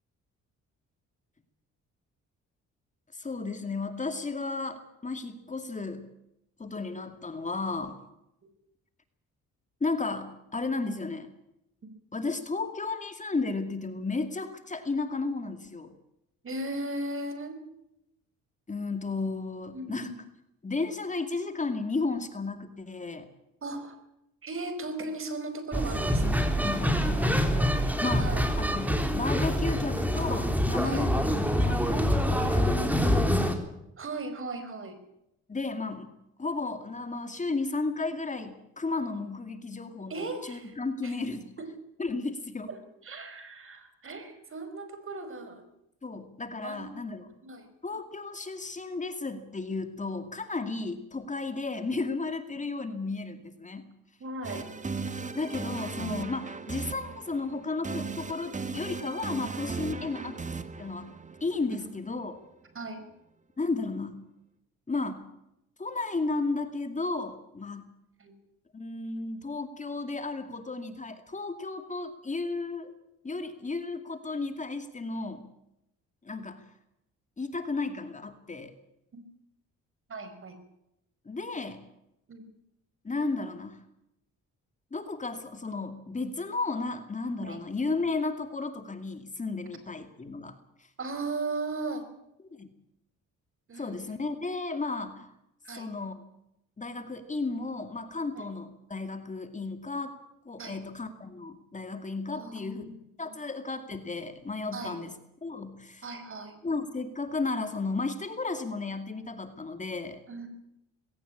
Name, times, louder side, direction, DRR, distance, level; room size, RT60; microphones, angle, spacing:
voice 1, 3.1-6.1 6.6-8.0 9.8-11.3 12.1-15.9 18.7-20.1 20.6-23.3 26.2-33.6 35.5-36.1 36.4-41.5 42.0-42.7 46.0-47.3 47.8-53.9 55.3-60.4 60.8-61.1 61.4-62.4 63.6-64.2 64.9-65.3 65.8-67.9 68.7-73.0 73.2-75.4 76.2-76.7 77.4-78.7 81.3-81.8 83.0-83.8 84.9-90.9 92.5-92.7 93.8-95.3 95.8-96.1 96.8-100.2 100.5-102.9 103.2-105.1 105.4-106.0 106.6-110.2, left 3 dB, 25° left, 8 dB, 2.4 m, -34 dB
voice 2, 16.4-17.6 19.7-20.2 23.6-24.0 24.4-26.5 28.2-28.5 30.8-31.1 34.0-35.0 39.1-39.2 40.1-40.8 41.0-41.2 41.6-41.7 42.7-42.8 43.0-45.7 46.6-47.0 47.4-47.7 54.2-54.7 59.9-60.4 61.7-61.9 62.7-63.1 68.2-68.3 79.1-79.2 80.1-80.6 82.3-82.4 87.4-87.6 91.0-92.1 93.7-94.2 95.6-95.9 98.3-98.5 100.6-100.8 102.4-102.9 103.2-103.3 104.7-105.0 106.0-106.6 110.3-110.5, right 2 dB, 45° right, 9 dB, 4.8 m, -37 dB
sound 1, 25.7-33.5, equal, 5° right, 3.8 m, -26 dB
sound 2, 54.4-62.4, right 4 dB, 25° right, 1.7 m, -37 dB
20.0 x 17.5 x 8.6 m, 0.83 s
cardioid pair, 90°, 30 cm